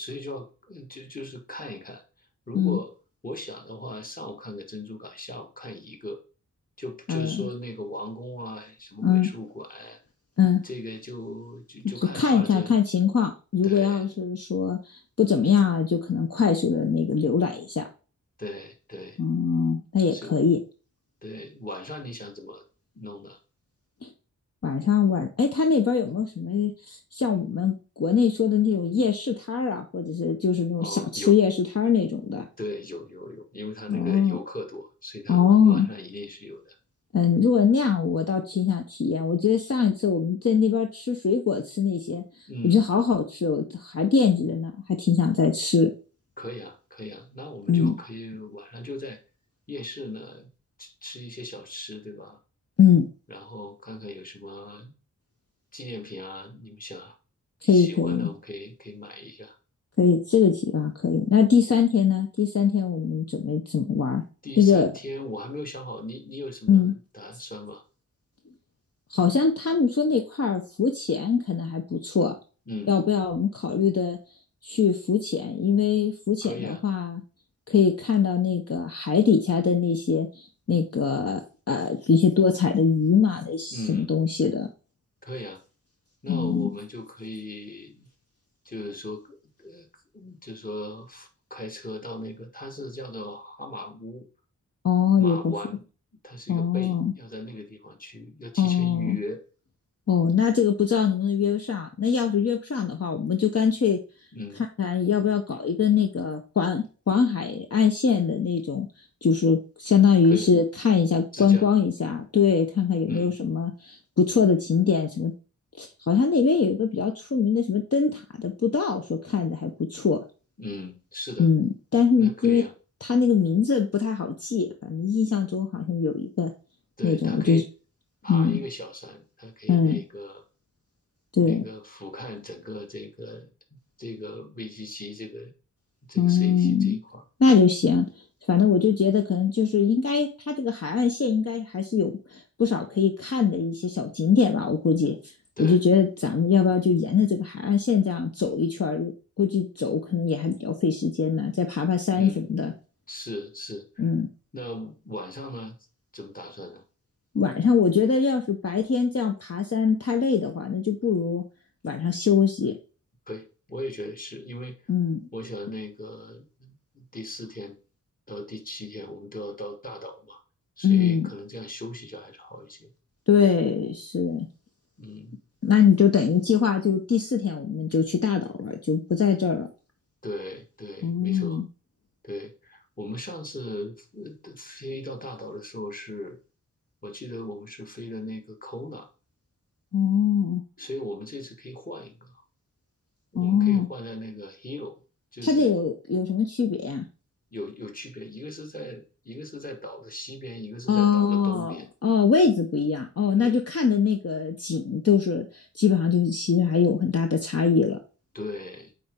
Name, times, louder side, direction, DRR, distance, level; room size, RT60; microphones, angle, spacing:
voice 1, 0.0-2.9 3.2-6.2 6.8-10.0 10.6-12.7 13.6-14.0 18.4-19.2 20.1-20.3 21.2-22.6 22.9-23.4 30.8-31.4 32.6-36.8 42.5-42.8 46.4-49.2 49.7-50.5 50.8-52.4 53.3-54.9 55.7-57.1 57.6-59.5 64.4-67.8 72.7-73.0 76.4-76.8 83.7-84.1 85.2-85.6 86.2-88.1 88.6-94.3 95.2-95.8 96.2-99.4 104.3-104.7 110.2-110.5 111.3-111.7 113.1-113.4 120.6-121.5 122.2-122.7 127.0-127.7 128.2-130.4 131.4-135.5 136.0-137.2 145.6-145.8 152.1-152.5 153.1-154.1 154.5-155.8 156.1-156.8 163.3-164.9 165.3-167.8 168.3-170.4 170.8-172.9 175.0-175.4 180.2-181.6 182.2-186.4 187.0-189.1 190.8-192.4 193.3-194.9 195.3-195.8 197.5-201.8 203.4-203.6 208.3-208.9, left 1 dB, 25° left, 4 dB, 1.5 m, -38 dB
voice 2, 7.1-7.5 9.0-9.3 10.4-10.6 11.9-17.8 19.2-20.6 24.0-24.1 24.6-32.5 33.9-34.4 35.3-35.9 37.1-44.7 45.0-45.9 47.7-47.9 52.8-53.1 57.6-58.3 60.0-64.2 64.6-64.9 66.7-66.9 69.1-72.3 72.9-74.2 74.6-77.2 77.7-81.4 81.7-84.7 86.3-86.7 94.8-95.5 96.5-97.1 98.6-99.2 100.1-104.0 104.8-108.9 109.2-115.3 115.8-120.2 121.4-122.6 123.0-126.5 127.0-127.6 128.3-128.6 129.7-130.0 131.3-131.6 136.2-137.0 137.4-145.3 145.6-149.1 149.4-152.7 154.0-154.3 157.3-161.4 161.8-162.8 164.9-165.2 170.8-171.3 173.3-174.5 175.6-179.7 181.0-181.7 189.9-190.6 193.3-193.9 195.4-197.0 200.9-208.0, left 6 dB, 50° left, 5 dB, 0.8 m, -22 dB
8.5 x 4.0 x 3.6 m, 0.35 s
wide cardioid pair, 80°, 31 cm